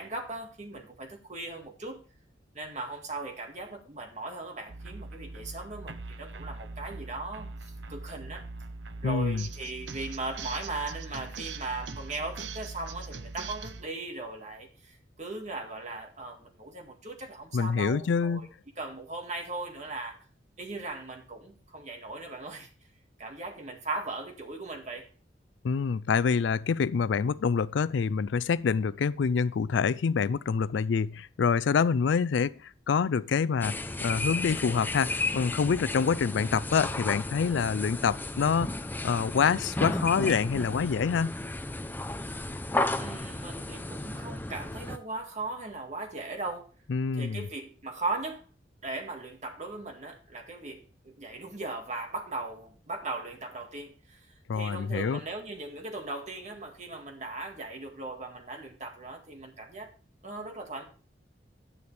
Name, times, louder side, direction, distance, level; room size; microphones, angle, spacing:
voice 1, 0.0-2.0 2.5-8.4 9.0-18.5 18.8-20.2 20.6-22.7 23.2-25.1 43.0-46.7 47.1-48.4 48.8-59.9 60.2-60.8, right 2 dB, 40° right, 1.9 m, -38 dB
sound 1, 4.7-13.8, right 3 dB, 80° right, 0.8 m, -41 dB
voice 2, 9.0-9.5 17.5-18.5 25.6-38.8 39.0-41.3 46.9-47.5 54.5-55.2, left 6 dB, 80° left, 0.4 m, -26 dB
sound 2, 33.6-45.0, left 2 dB, 10° left, 0.6 m, -33 dB
11.0 x 9.5 x 3.3 m
head